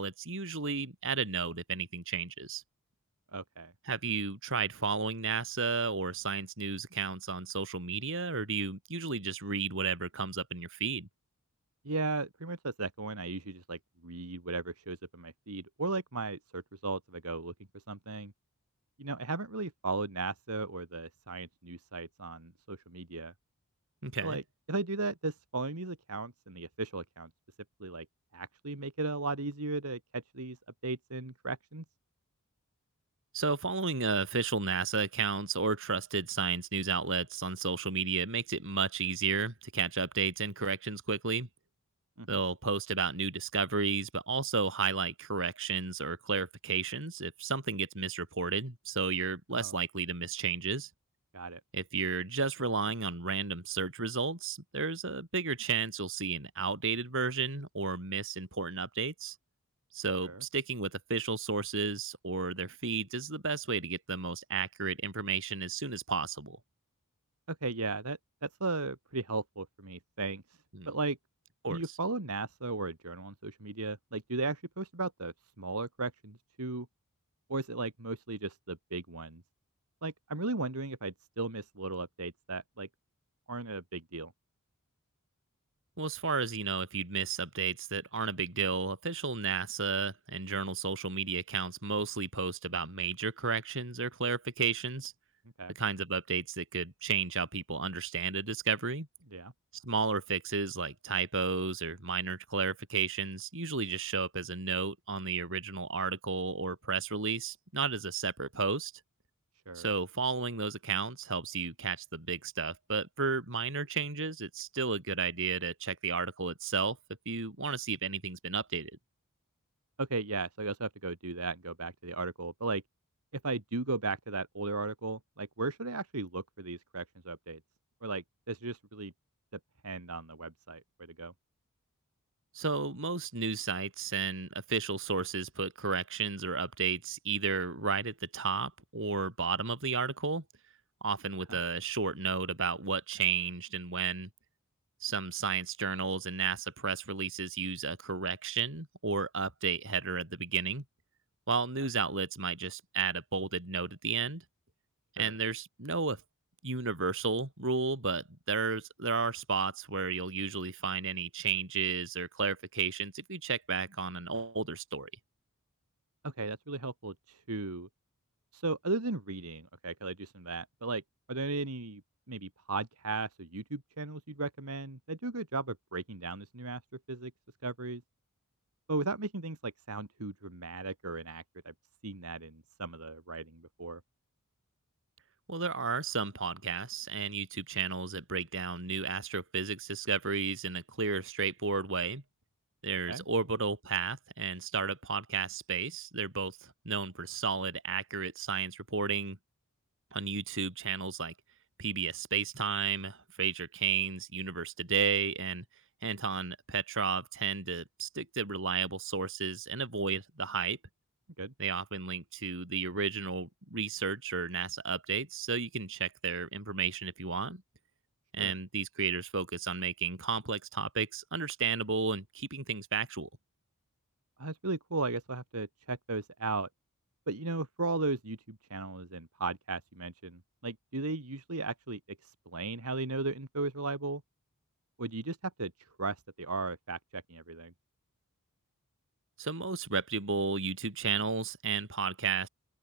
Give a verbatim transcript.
It's usually add a note if anything changes. Okay. Have you tried following NASA or science news accounts on social media, or do you usually just read whatever comes up in your feed? Yeah, pretty much the second one. I usually just like read whatever shows up in my feed or like my search results if I go looking for something. You know, I haven't really followed NASA or the science news sites on social media. So, Okay. like, if I do that, does following these accounts and the official accounts specifically like actually make it a lot easier to catch these updates and corrections? So, following uh, official NASA accounts or trusted science news outlets on social media makes it much easier to catch updates and corrections quickly. Hmm. They'll post about new discoveries, but also highlight corrections or clarifications if something gets misreported, so you're less Oh, likely to miss changes. got it. If you're just relying on random search results, there's a bigger chance you'll see an outdated version or miss important updates. So, Sure. sticking with official sources or their feeds is the best way to get the most accurate information as soon as possible. Okay, yeah, that that's uh pretty helpful for me. Thanks. But Hmm, like of when you course. follow NASA or a journal on social media, like do they actually post about the smaller corrections too? Or is it like mostly just the big ones? Like I'm really wondering if I'd still miss little updates that like aren't a big deal. Well, as far as you know, if you'd miss updates that aren't a big deal, official NASA and journal social media accounts mostly post about major corrections or clarifications, Okay. the kinds of updates that could change how people understand a discovery. Yeah. Smaller fixes like typos or minor clarifications usually just show up as a note on the original article or press release, not as a separate post. Sure. So, following those accounts helps you catch the big stuff. But for minor changes, it's still a good idea to check the article itself if you want to see if anything's been updated. Okay, yeah, so I guess I have to go do that and go back to the article. But like if I do go back to that older article, like where should I actually look for these corrections or updates? Or like does it just really depend on the website where to go? So, most news sites and official sources put corrections or updates either right at the top or bottom of the article, often with Uh-huh. a short note about what changed and when. Some science journals and NASA press releases use a correction or update header at the beginning, while Okay. news outlets might just add a bolded note at the end. And Sure. there's no of- universal rule, but there's there are spots where you'll usually find any changes or clarifications if you check back on an older story. Okay, that's really helpful too. So other than reading, okay, could I do some of that? But like, are there any maybe podcasts or YouTube channels you'd recommend that do a good job of breaking down this new astrophysics discoveries, but without making things like sound too dramatic or inaccurate? I've seen that in some of the writing before. Well, there are some podcasts and YouTube channels that break down new astrophysics discoveries in a clear, straightforward way. There's Okay. Orbital Path and Startup Podcast Space. They're both known for solid, accurate science reporting on YouTube channels like P B S Spacetime, Fraser Cain's Universe Today, and Anton Petrov tend to stick to reliable sources and avoid the hype. Good. They often link to the original research or NASA updates, so you can check their information if you want. Sure. And these creators focus on making complex topics understandable and keeping things factual. Oh, that's really cool. I guess I'll have to check those out. But you know, for all those YouTube channels and podcasts you mentioned, like, do they usually actually explain how they know their info is reliable? Or do you just have to trust that they are fact checking everything? So, most reputable YouTube channels and podcasts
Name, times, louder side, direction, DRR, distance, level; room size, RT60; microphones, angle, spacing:
voice 1, 0.0-2.6 3.9-11.1 24.0-24.4 33.3-41.5 42.3-50.9 51.7-59.3 59.9-66.6 70.7-70.9 71.6-71.8 86.0-95.1 95.7-99.1 99.7-108.9 109.7-117.0 117.2-118.9 132.5-140.4 141.0-144.3 145.0-150.8 151.5-154.4 155.2-156.2 156.6-165.1 185.5-192.2 192.8-199.4 200.1-201.3 201.8-205.6 206.0-210.8 211.6-217.6 218.3-223.3 239.4-242.5, right 5 dB, 60° right, 4.8 m, -33 dB
voice 2, 3.3-3.7 11.8-18.3 19.0-23.3 24.2-24.4 24.7-27.3 27.8-28.1 28.3-30.6 30.8-31.8 42.2-42.4 49.5-49.7 51.3-51.6 60.2-60.4 67.5-70.4 70.9-71.2 71.7-76.9 77.5-79.4 80.0-82.9 83.5-84.3 95.6-95.7 99.3-99.5 109.7-109.9 120.0-122.8 123.4-127.6 128.0-129.1 129.8-130.8 131.2-131.3 141.5-141.6 155.2-155.3 166.2-167.9 168.5-171.0 171.3-172.0 172.3-176.8 177.1-177.3 177.6-178.0 178.9-181.7 182.0-184.0 193.1-193.2 211.4-211.5 218.4-218.5 224.4-226.7 227.3-234.2 235.0-235.7 236.0-237.7, right 3 dB, 75° right, 2.5 m, -36 dB
open air
head